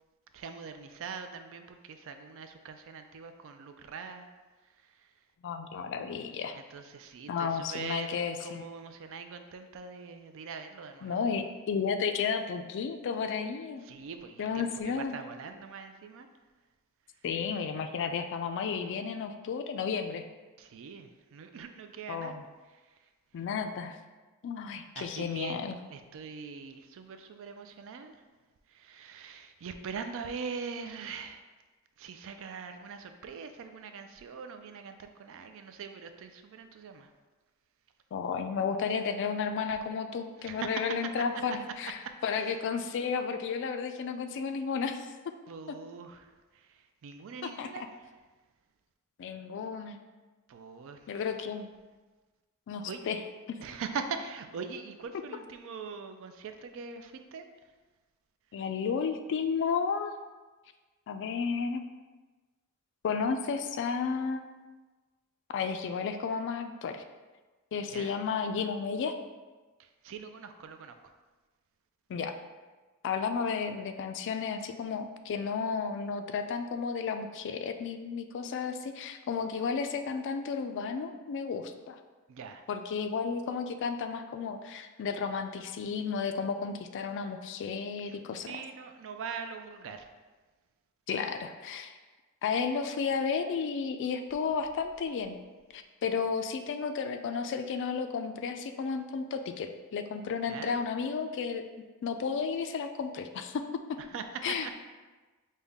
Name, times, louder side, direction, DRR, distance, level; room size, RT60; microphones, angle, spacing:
voice 1, 0.3-4.3 4.6-5.1 6.5-11.2 13.8-16.3 20.6-22.3 22.7-23.1 25.0-25.6 25.9-28.2 28.7-31.4 32.0-37.1 40.4-41.4 42.0-42.7 45.5-48.1 50.5-51.1 52.9-53.0 53.6-57.5 67.9-68.2 69.8-71.1 82.3-82.6 88.1-90.1 100.5-100.8 104.0-104.7, right 5 dB, 65° right, 7 dB, 0.4 m, -42 dB
voice 2, 5.4-6.6 7.3-8.6 11.0-13.9 14.4-15.2 17.2-20.2 22.1-22.4 23.3-24.0 24.4-25.8 38.1-42.0 42.2-45.1 47.4-47.9 49.2-50.0 51.1-51.7 52.7-53.2 53.5-53.6 58.5-60.1 61.1-61.8 63.0-64.5 65.5-67.0 67.7-69.1 72.1-72.3 73.0-82.0 82.7-88.6 91.1-91.9 92.4-95.4 95.7-103.6 104.4-104.7, left 5 dB, 55° left, 8 dB, 0.3 m, -33 dB
5.4 x 2.2 x 3.5 m, 1.3 s
head